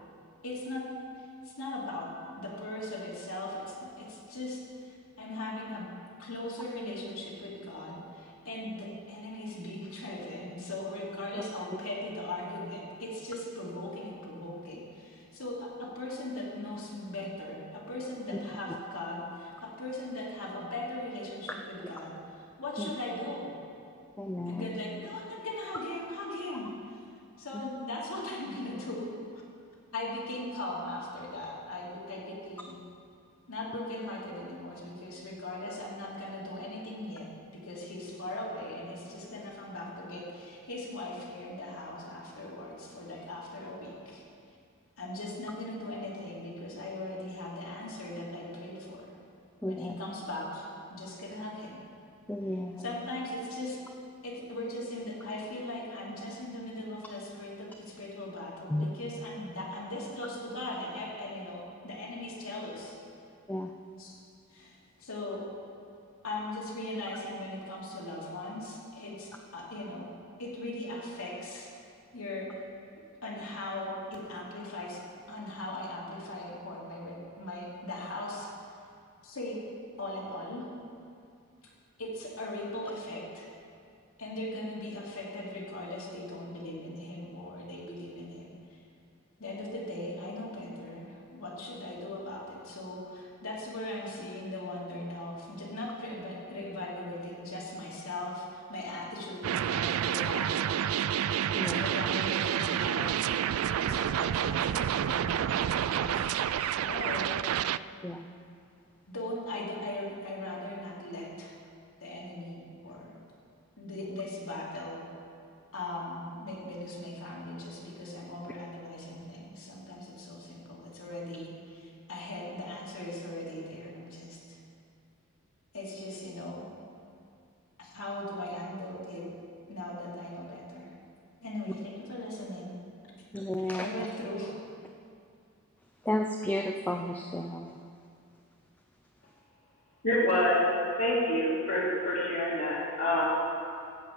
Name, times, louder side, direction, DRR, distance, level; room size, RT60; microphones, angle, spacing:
voice 1, 0.4-0.8 1.2-2.1 2.4-5.9 6.2-23.5 24.5-26.7 27.4-29.1 29.9-32.8 33.5-37.3 37.5-44.2 45.0-49.1 49.7-51.8 52.8-53.8 54.2-63.0 64.0-64.2 64.5-65.5 66.2-70.1 70.4-71.7 72.1-72.5 73.2-75.0 75.3-78.5 79.2-79.6 80.0-80.7 82.0-83.5 84.2-88.5 89.4-100.7 101.6-107.4 109.1-111.5 112.0-113.2 113.8-115.0 115.7-124.6 125.7-126.7 127.8-129.3 129.7-130.9 131.4-132.8 133.6-134.5, left 1 dB, 80° left, -4 dB, 2.8 m, -39 dB
voice 2, 24.2-24.6 49.6-49.9 52.3-52.8 58.7-58.9 63.5-63.7 101.5-101.8 108.0-108.2 133.3-133.9 136.1-137.7, left 1 dB, 10° left, 2 dB, 0.5 m, -32 dB
sound 1, 99.4-107.8, right 9 dB, 80° right, 0.3 m, -29 dB
voice 3, 140.0-140.6 141.0-143.2, left 1 dB, 60° left, -8 dB, 2.1 m, -27 dB
15.5 x 5.5 x 8.4 m, 2.3 s
head